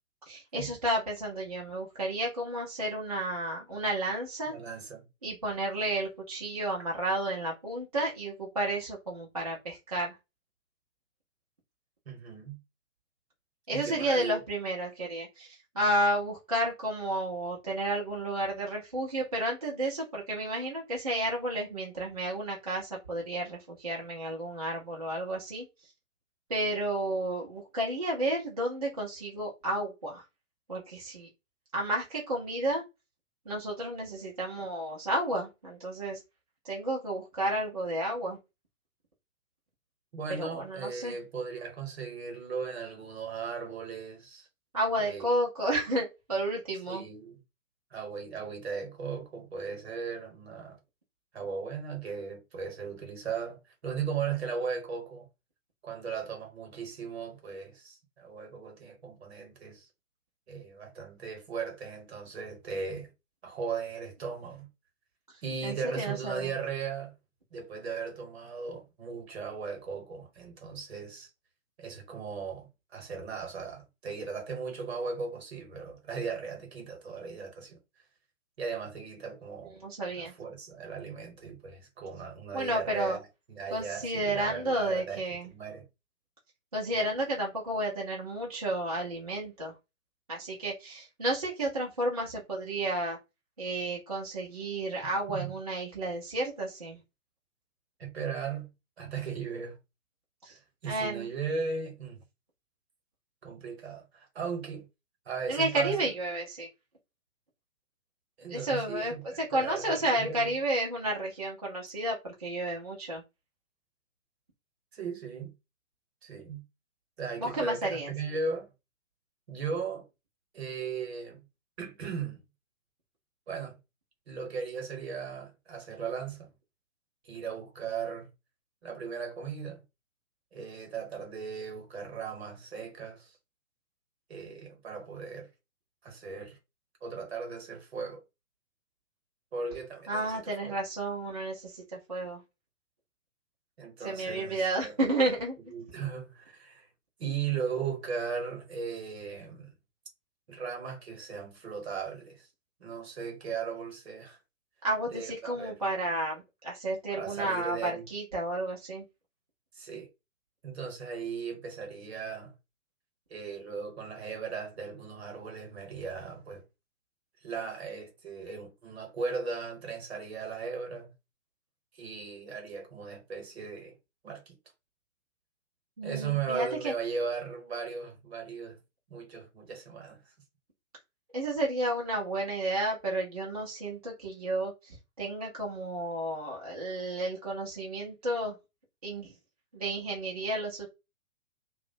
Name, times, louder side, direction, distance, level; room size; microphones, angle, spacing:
voice 1, 0.3-4.5 5.2-10.2 13.7-25.6 26.5-30.2 30.7-31.3 31.7-32.8 33.5-36.2 36.6-38.4 40.4-41.2 44.7-47.0 65.6-66.5 79.8-80.3 82.5-83.2 83.7-85.5 86.7-89.7 90.3-93.2 93.6-97.0 100.4-100.5 100.9-101.3 105.5-106.7 108.5-113.2 117.4-118.1 140.1-142.4 144.0-145.6 154.8-159.0 176.0-176.9 181.3-188.6 189.0-189.3 189.7-190.9, right 1 dB, 30° right, 0.4 m, -32 dB
voice 2, 4.5-5.1 12.1-12.6 13.7-14.4 40.1-44.5 45.0-45.3 46.9-47.4 47.9-50.8 51.3-55.3 55.8-59.9 60.5-63.1 63.4-64.7 65.4-67.1 67.5-71.3 71.8-77.8 78.6-79.7 80.2-85.8 95.3-95.6 98.0-98.7 99.0-99.8 100.5-102.2 103.4-104.9 105.3-106.1 108.4-110.5 114.9-115.5 116.2-116.6 117.2-118.7 119.5-120.1 120.5-121.4 121.8-122.4 123.5-123.8 124.3-126.5 127.2-128.3 128.8-129.8 130.5-133.3 134.3-135.5 136.0-136.6 137.0-138.2 139.5-140.8 143.8-145.0 145.7-146.9 147.2-149.7 150.5-152.5 152.8-154.4 155.1-155.8 157.1-158.1 159.7-160.1 160.6-162.5 163.3-166.6 167.4-171.1 171.9-173.9 174.2-174.6 176.0-178.8 179.1-180.2, right 5 dB, 50° right, 0.8 m, -37 dB
2.4 x 2.0 x 2.5 m
figure-of-eight pair, 125°, 41 cm